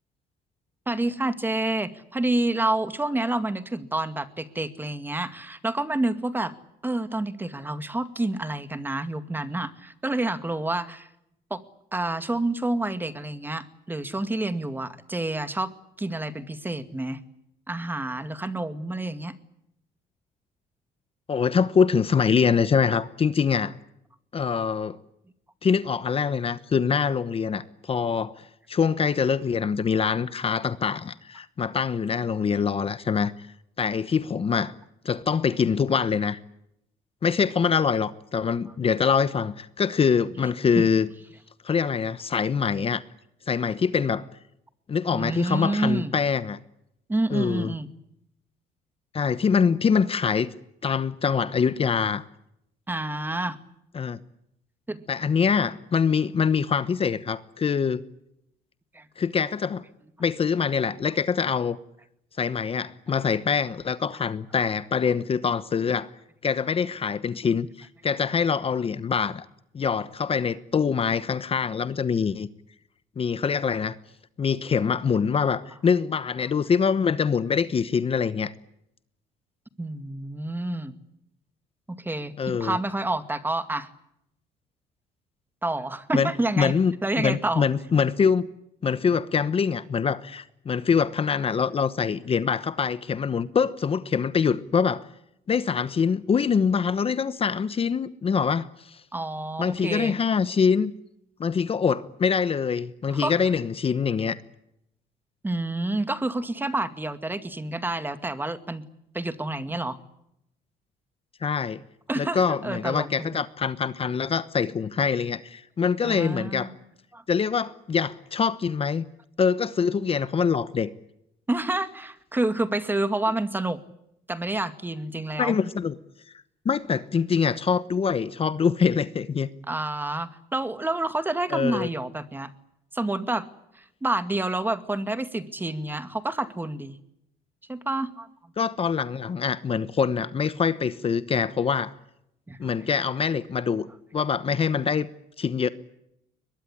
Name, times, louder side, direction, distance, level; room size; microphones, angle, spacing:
voice 1, 0.9-6.5 6.8-11.1 11.5-11.6 11.9-15.7 16.0-17.2 17.7-19.3 40.8-40.9 45.1-46.1 47.1-47.9 52.9-53.6 54.9-55.0 58.9-59.1 79.8-80.9 81.9-83.9 85.6-87.6 99.1-100.2 103.1-103.4 105.4-108.8 109.1-110.0 112.1-113.4 116.0-116.7 117.1-117.2 121.5-123.8 124.3-125.6 129.7-132.5 132.9-133.5 133.7-137.0 137.7-138.3 142.5-142.6, right 2 dB, 10° right, 2.1 m, -28 dB
voice 2, 21.3-23.7 24.3-25.0 25.6-33.5 33.8-34.7 35.0-36.4 37.2-41.1 41.6-43.0 43.5-44.2 44.9-46.6 47.3-47.7 49.1-50.5 50.8-52.2 53.9-54.2 55.1-58.0 59.2-59.8 60.2-61.8 62.4-66.1 66.4-69.4 69.7-72.5 73.2-74.0 74.4-78.5 82.4-82.8 86.1-86.3 86.6-88.4 88.8-95.1 95.5-99.0 99.6-100.9 101.4-104.4 111.4-111.8 112.2-116.7 117.3-119.1 119.4-120.9 125.4-126.0 126.6-129.5 131.5-131.9 138.6-141.9 142.6-143.9 144.1-145.1 145.4-145.7, left 6 dB, 35° left, 1.1 m, -24 dB
22.5 x 21.0 x 10.0 m
cardioid pair, 110°, 17 cm